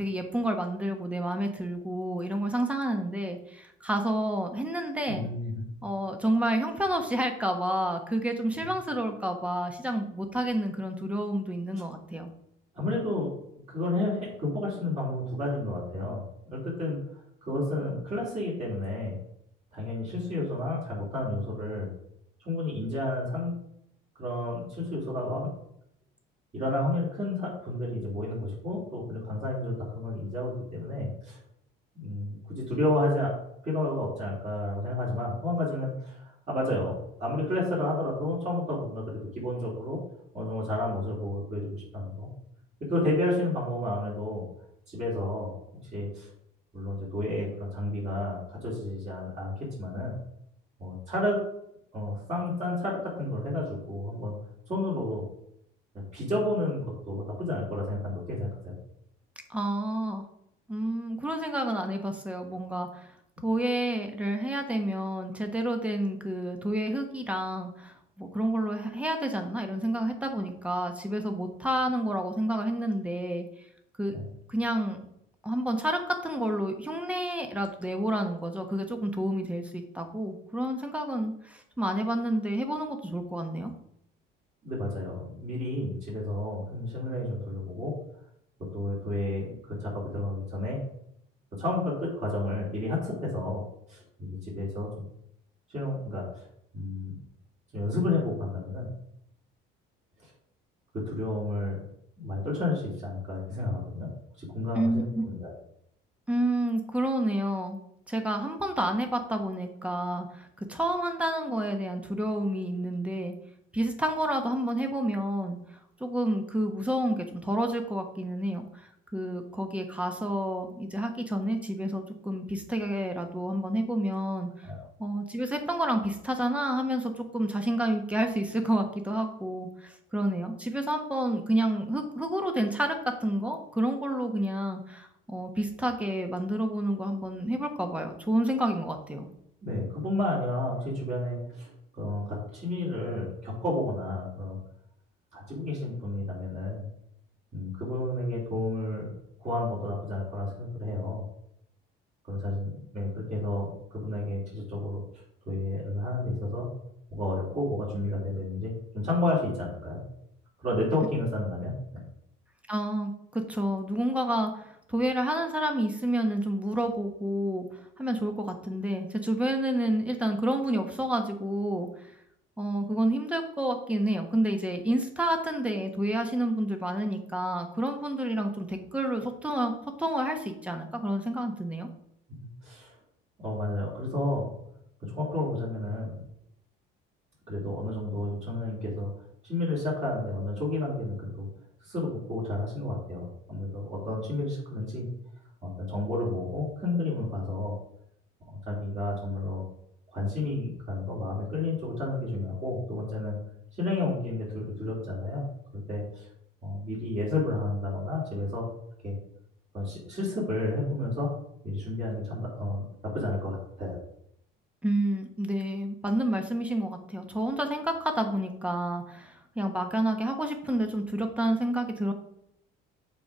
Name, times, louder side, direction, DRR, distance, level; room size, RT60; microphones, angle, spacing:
voice 1, 0.0-5.2 5.8-12.3 59.5-60.3 60.7-63.1 63.4-73.5 74.0-74.1 74.5-75.0 75.4-83.7 104.7-105.2 106.3-107.8 108.1-113.4 113.7-115.6 116.0-124.5 125.0-133.0 133.2-139.3 162.7-167.7 168.0-171.9 172.6-181.9 214.8-222.1, right 1 dB, 5° right, 5 dB, 1.2 m, -29 dB
voice 2, 5.1-5.6 12.7-13.3 13.7-17.0 17.4-19.2 19.7-21.9 22.4-23.5 24.2-25.5 26.5-31.4 32.0-33.3 33.6-40.0 40.3-42.3 42.9-44.4 44.9-45.6 45.9-46.3 46.7-50.1 50.8-51.4 51.9-54.3 54.7-55.2 55.9-58.7 74.1-74.3 84.6-87.9 88.7-90.8 91.6-95.1 95.7-96.5 96.7-97.1 97.7-98.9 100.2-100.3 101.1-101.8 102.2-104.1 104.4-105.5 124.6-124.8 139.6-144.6 145.3-146.9 147.5-149.1 149.4-151.2 152.2-156.7 157.1-160.0 160.6-161.7 182.4-183.0 183.4-184.5 185.0-186.2 187.5-189.1 189.4-191.5 191.8-195.1 195.6-197.8 198.6-199.6 200.1-203.4 203.7-205.4 205.7-206.3 206.6-208.7 209.0-209.2 209.7-211.3 211.6-212.9 213.1-214.0, left 2 dB, 35° right, -7 dB, 3.4 m, -31 dB
7.0 x 5.1 x 5.0 m, 0.74 s
cardioid pair, 125°, 21 cm